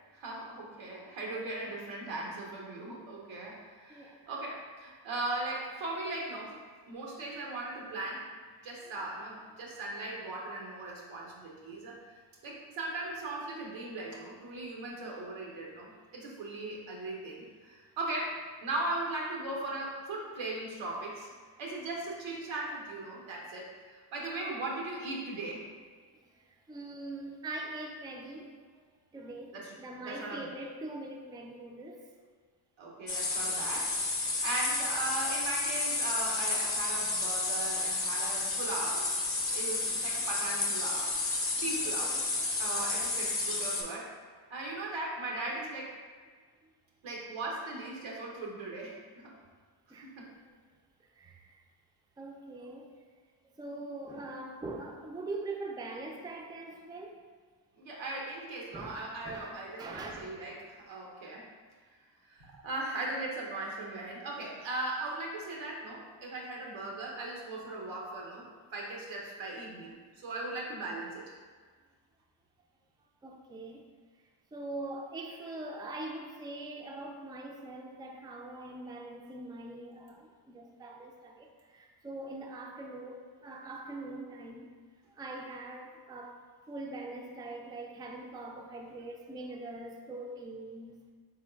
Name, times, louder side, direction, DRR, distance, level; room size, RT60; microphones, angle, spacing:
voice 1, 0.1-6.6 6.9-8.2 8.6-12.0 12.4-18.4 18.6-21.3 21.6-25.6 29.5-29.8 30.0-30.4 32.8-39.1 39.5-41.1 41.6-42.1 42.6-44.1 44.5-45.9 47.0-49.3 50.0-50.3 57.8-61.5 62.3-68.4 68.7-71.4, right 2 dB, 90° right, -2 dB, 0.9 m, -38 dB
voice 2, 3.9-4.3 24.4-24.7 26.7-28.5 29.1-32.0 36.3-36.4 41.9-42.6 49.9-50.3 51.2-51.6 52.2-52.9 53.6-57.2 58.7-60.3 73.2-73.9 74.5-84.7 85.2-86.4 86.7-90.9, right 2 dB, 10° right, 1 dB, 0.4 m, -43 dB
sound 1, 33.1-43.8, left 3 dB, 30° left, 0.6 m, -31 dB
3.6 x 3.4 x 2.3 m, 1.5 s
cardioid pair, 55°, 45 cm